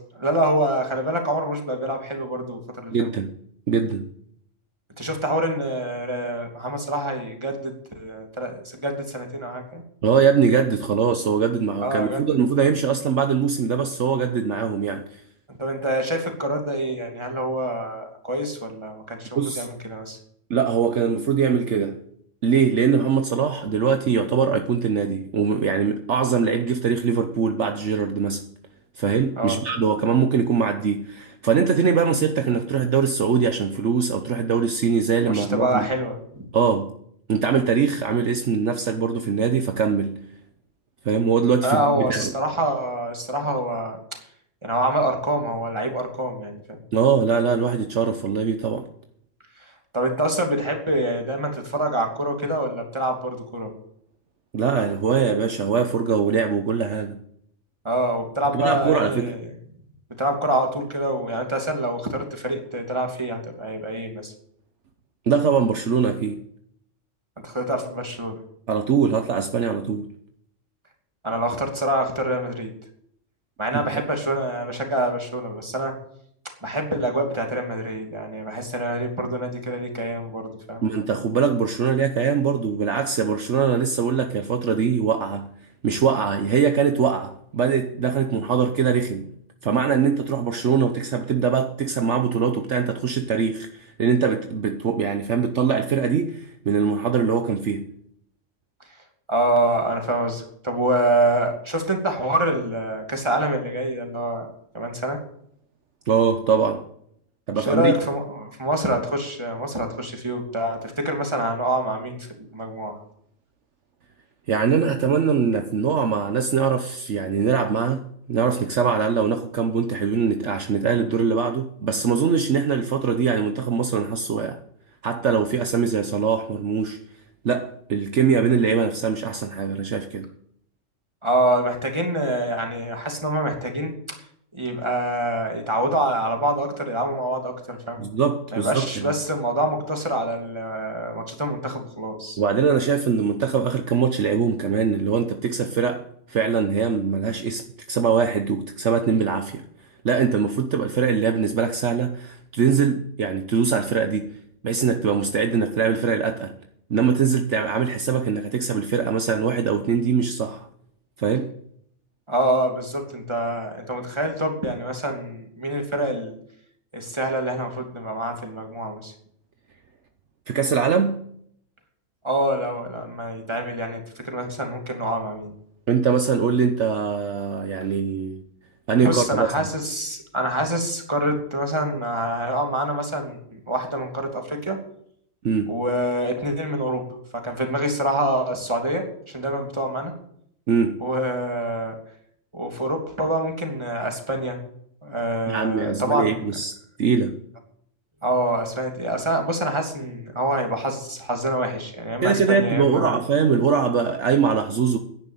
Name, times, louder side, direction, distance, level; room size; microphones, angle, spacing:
voice 1, 0.1-2.9 5.0-9.8 11.8-12.2 15.6-20.2 29.4-29.6 35.3-36.5 41.6-44.0 44.6-46.8 49.9-53.7 57.8-59.4 60.2-64.3 67.4-68.4 71.2-72.7 73.6-75.9 76.6-80.8 99.3-104.5 104.7-105.2 107.6-113.0 131.2-133.9 134.5-138.0 138.5-142.4 162.3-166.3 166.9-169.1 172.2-175.5 179.0-184.8 185.7-187.0 187.3-190.1 191.0-192.0 192.5-194.6 195.0-196.4 198.2-203.2, right 1 dB, 20° right, 2.7 m, -26 dB
voice 2, 2.9-3.3 3.7-4.1 10.0-15.2 19.4-19.7 20.5-22.0 22.4-28.4 29.0-35.9 36.5-36.9 37.3-40.2 41.0-42.3 46.9-48.9 54.5-57.2 58.5-59.3 65.3-66.4 68.7-70.1 73.7-74.0 80.8-85.5 85.8-89.3 89.6-97.9 106.1-106.9 107.5-107.9 114.5-124.6 125.0-127.0 127.4-130.3 138.0-139.2 142.4-149.6 150.0-154.3 154.6-156.6 156.9-160.7 161.2-161.5 170.5-171.2 175.9-178.4 178.9-179.7 185.4-185.8 190.7-191.0 195.5-197.4 202.2-205.0, right 6 dB, 65° right, 1.2 m, -22 dB
10.5 x 10.5 x 9.1 m
omnidirectional pair, 1.4 m